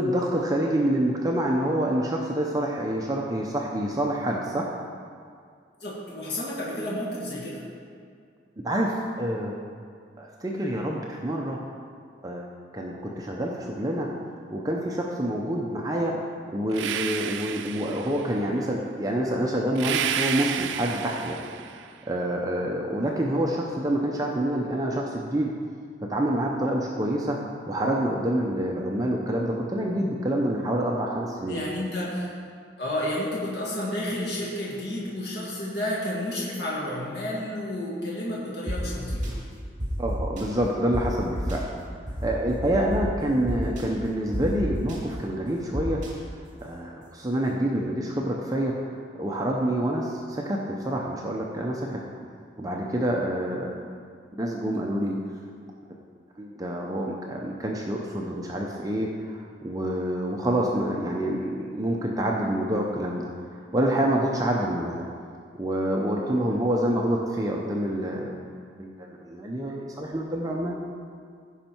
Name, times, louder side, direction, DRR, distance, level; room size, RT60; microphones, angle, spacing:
voice 1, 0.0-4.7 8.6-9.6 10.2-11.6 12.2-14.1 14.5-16.1 16.5-21.4 21.7-25.5 26.0-27.4 27.7-31.6 40.0-41.6 42.2-46.0 46.6-52.0 52.6-53.8 54.4-55.2 56.4-63.3 63.6-65.0 65.5-68.4 68.8-70.7, right 1 dB, 20° right, -1 dB, 0.6 m, -27 dB
voice 2, 5.8-7.6 31.5-32.3 32.8-39.4, left 1 dB, 60° left, -6 dB, 1.9 m, -31 dB
sound 1, 16.7-18.4 19.7-21.8, right 9 dB, 80° right, 0.4 m, -31 dB
sound 2, 38.7-38.8 39.1-39.3 39.8-40.4 40.9-41.0 41.3-41.6 42.1-43.0 43.5-43.8 44.3-45.0 45.7-46.1, equal, 40° right, 2.4 m, -30 dB
15.5 x 5.4 x 4.5 m, 2.2 s
head